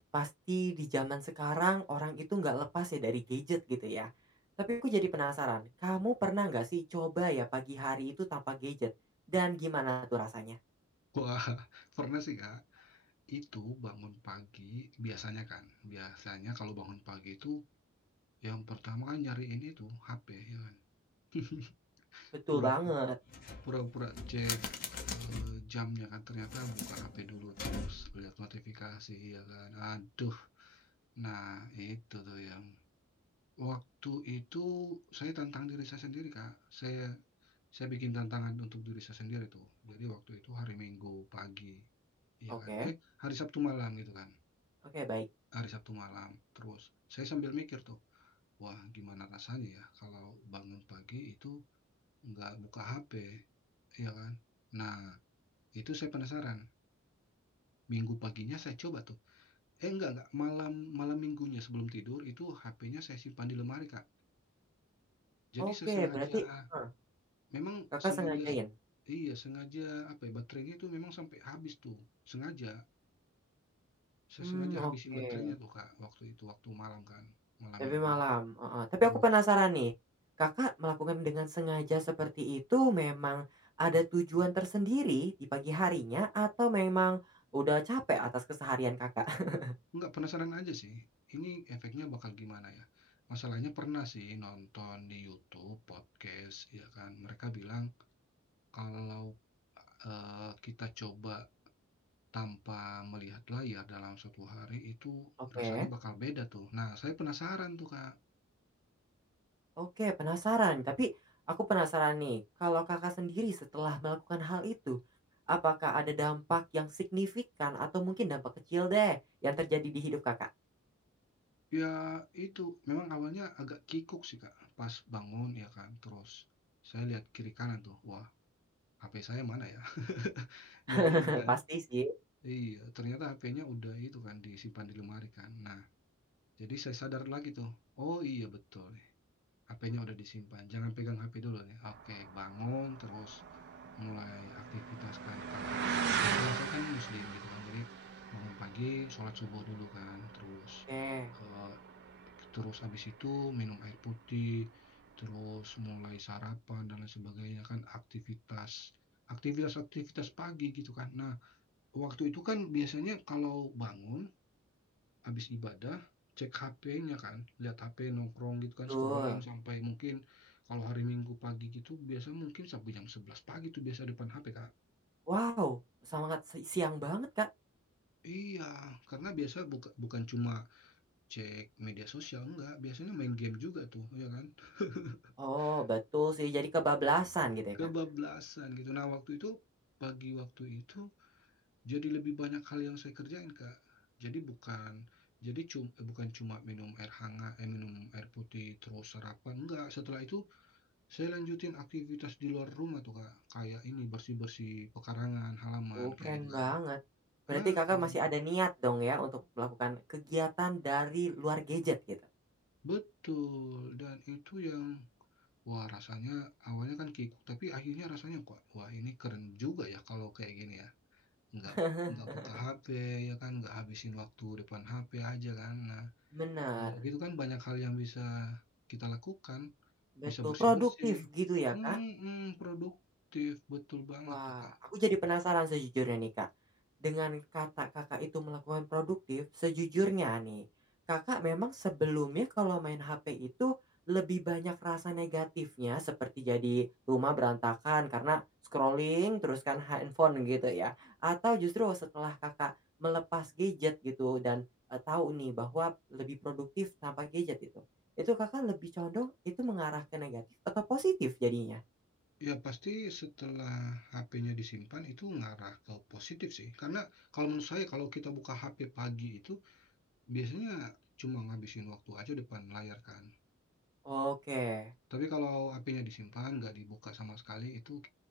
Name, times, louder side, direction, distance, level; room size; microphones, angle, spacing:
voice 1, 0.1-4.1 4.7-8.9 9.3-10.6 22.5-23.1 42.5-42.9 44.9-45.2 65.6-66.4 66.7-66.9 68.0-68.7 74.4-75.5 77.8-79.9 80.4-83.4 83.8-87.2 87.5-89.7 105.6-105.9 109.8-111.1 111.6-115.0 115.5-118.4 118.7-119.2 119.4-120.3 130.9-132.1 150.9-151.3 168.9-169.4 175.3-175.8 176.1-177.5 185.4-187.7 206.0-207.0 207.5-209.3 209.6-212.0 221.7-222.6 226.3-226.9 230.2-232.0 234.3-236.5 237.0-240.6 241.1-243.7 244.1-248.4 248.7-252.7 253.0-254.6 254.9-257.5 258.2-259.3 259.6-260.4 260.9-261.8 274.0-274.9, right 2 dB, 20° right, 0.8 m, -33 dB
voice 2, 11.1-13.0 13.3-17.6 18.4-20.8 21.3-21.7 22.1-22.9 23.6-24.6 25.0-30.8 31.2-32.8 33.6-37.2 37.7-41.8 42.4-44.4 45.5-48.0 48.6-51.6 52.2-53.4 53.9-54.4 54.7-55.2 55.7-56.7 57.9-59.5 59.8-64.0 65.5-66.7 67.5-68.5 69.1-72.8 74.3-77.3 77.6-78.2 79.1-79.2 89.9-97.9 98.7-99.3 99.8-101.5 102.3-108.2 121.7-126.4 126.8-128.3 129.0-131.6 132.4-135.9 136.6-139.1 139.7-143.4 144.0-147.9 148.3-150.8 151.3-151.8 152.5-154.7 155.2-158.9 159.3-161.5 161.9-164.3 165.2-166.1 166.4-174.7 178.2-180.9 181.3-185.3 185.6-185.8 187.7-189.6 190.0-191.1 191.8-193.8 194.2-195.0 195.4-200.4 201.1-206.8 207.5-208.3 212.8-215.1 215.7-220.9 221.5-221.8 222.1-226.1 226.8-228.6 228.9-229.7 230.2-231.3 231.7-233.0 233.3-234.7 262.4-269.8 270.3-270.9 271.2-273.3 275.1-278.1, left 3 dB, 80° left, 0.6 m, -41 dB
sound 1, 23.3-25.7 26.3-28.3, left 4 dB, 45° left, 0.6 m, -42 dB
sound 2, 141.9-154.3 154.6-155.2 155.7-155.8, right 7 dB, 50° right, 0.4 m, -41 dB
2.6 x 2.2 x 2.8 m
head